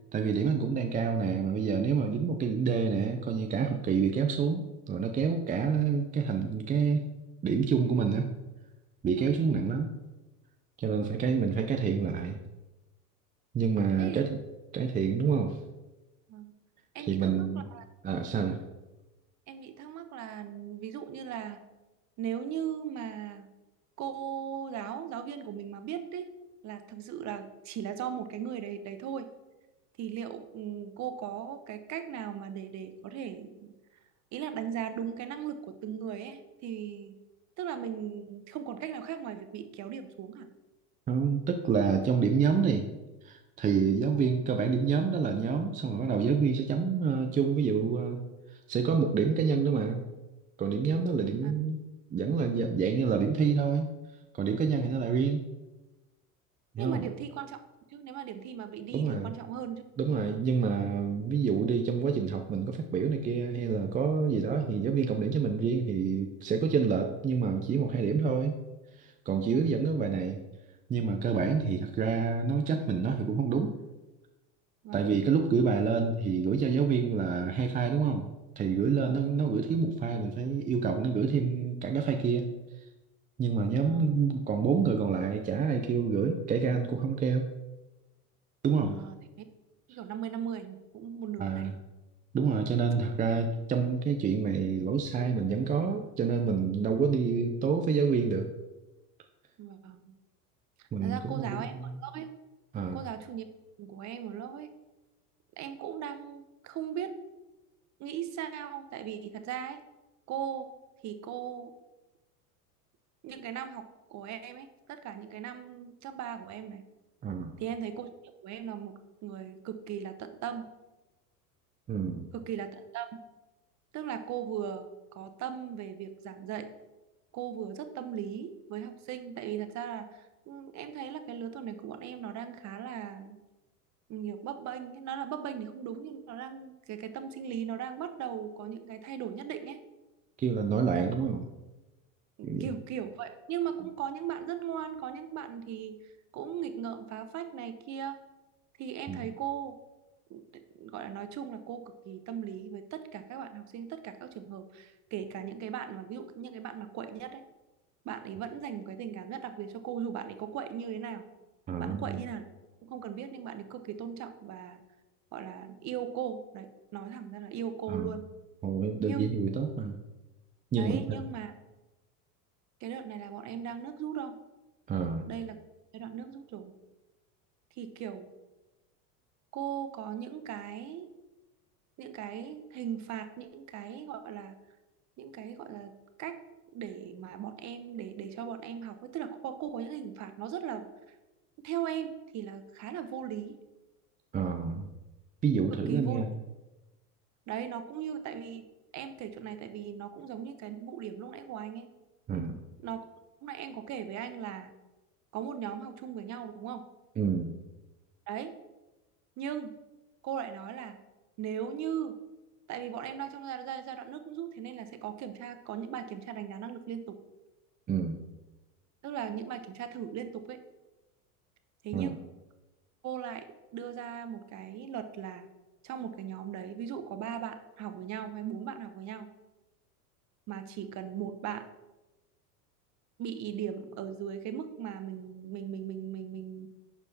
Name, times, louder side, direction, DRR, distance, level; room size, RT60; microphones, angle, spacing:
voice 1, 0.1-7.1 7.4-8.3 9.0-9.9 10.8-12.4 13.5-14.4 14.7-15.6 17.0-17.7 18.0-18.6 41.1-42.9 43.2-48.2 48.7-50.0 50.6-51.8 52.1-53.9 54.3-55.5 56.7-57.1 58.9-59.3 60.0-68.6 69.0-70.4 70.9-73.7 74.9-78.3 78.6-82.5 83.4-87.5 88.6-89.0 91.4-91.7 92.3-98.5 100.9-102.0 102.7-103.0 117.2-117.6 121.9-122.3 140.4-141.4 142.4-142.7 149.1-149.3 161.7-162.2 167.9-168.1 168.6-170.0 170.7-171.2 174.9-175.3 194.3-194.9 195.4-196.3 202.3-202.6 207.2-207.6 217.9-218.2 221.9-222.1, right 6 dB, 20° right, 5 dB, 0.5 m, -28 dB
voice 2, 16.9-17.8 19.5-21.6 22.2-23.5 24.0-26.3 26.6-29.3 30.0-33.7 34.3-37.1 37.6-40.5 44.1-44.2 51.4-51.5 56.8-57.6 57.9-59.8 69.5-69.6 74.8-75.1 79.0-79.2 83.8-84.1 88.8-89.5 89.9-91.8 99.6-100.0 100.8-102.3 102.9-103.5 103.8-104.7 105.6-107.1 108.0-109.8 110.3-110.7 111.0-111.7 113.2-116.8 117.6-118.1 118.4-120.7 122.3-123.2 123.9-126.7 127.3-133.4 134.1-139.8 140.9-141.0 142.4-148.2 148.8-149.8 150.3-150.4 150.8-157.4 158.0-161.3 161.8-162.5 162.8-164.8 165.3-168.2 169.0-169.3 170.8-171.5 172.8-174.4 175.3-175.6 175.9-176.7 177.8-178.3 179.5-181.1 182.0-184.5 185.2-185.9 186.2-186.4 186.7-191.1 191.6-193.6 195.9-196.3 197.5-198.7 198.9-201.9 202.8-203.0 203.4-204.7 205.3-206.8 208.3-208.5 209.4-209.7 210.2-211.0 211.4-212.2 212.7-217.2 219.0-220.6 221.8-222.2 223.0-223.4 223.7-225.5 225.8-229.3 230.5-231.7 233.2-236.7, right 9 dB, 35° right, 10 dB, 0.9 m, -38 dB
11.0 x 4.5 x 4.1 m, 1.1 s
hypercardioid pair, 105°, 47 cm